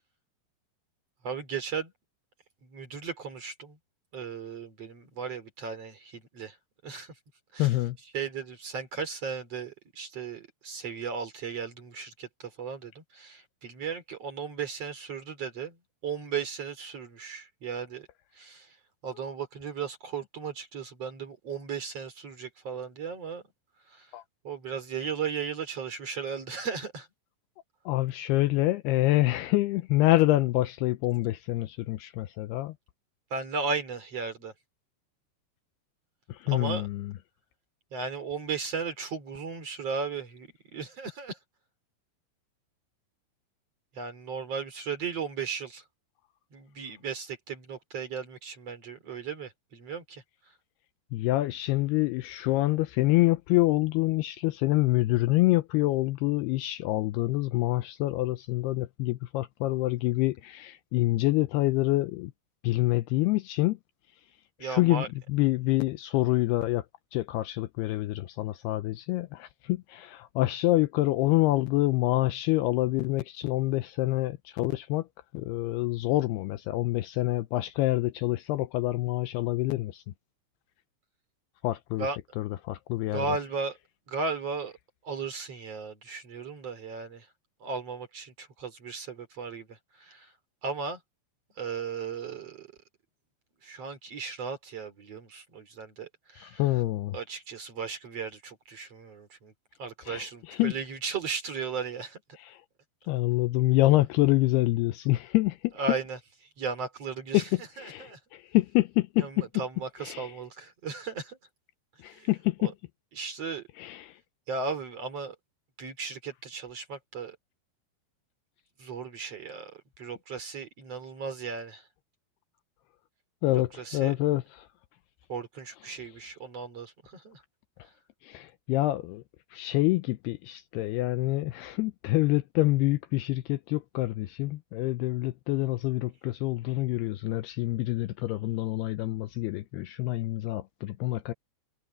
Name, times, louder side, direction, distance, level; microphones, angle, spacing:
voice 1, 1.2-1.9 2.6-3.8 4.1-6.6 6.8-7.1 7.5-7.8 8.1-18.1 18.3-18.8 19.0-23.4 23.9-24.1 24.4-27.1 33.3-34.5 36.5-36.9 37.9-41.4 43.9-45.8 46.5-50.2 64.6-65.1 82.0-82.2 83.1-83.8 84.1-84.8 85.0-87.3 87.6-90.3 90.6-91.0 91.6-92.7 93.6-96.7 97.1-99.5 99.8-102.2 105.8-106.2 106.6-107.5 107.8-108.2 109.2-111.4 112.0-112.3 112.6-112.7 113.1-113.6 114.5-115.4 115.8-117.4 118.8-121.9 123.5-124.1 125.3-127.4, right 5 dB, 40° right, 3.9 m, -36 dB
voice 2, 7.6-8.0 24.1-24.2 27.9-32.7 36.3-37.1 51.1-62.3 62.6-63.8 64.6-66.8 67.1-75.1 75.3-80.0 81.6-82.1 82.4-83.3 96.4-97.2 100.1-100.7 102.4-102.6 103.1-105.7 107.3-107.4 107.8-109.5 110.0-110.3 112.0-112.7 113.8-114.1 123.4-124.7 128.2-129.2 129.5-141.3, left 17 dB, 80° left, 2.5 m, -26 dB
omnidirectional pair, 5.1 m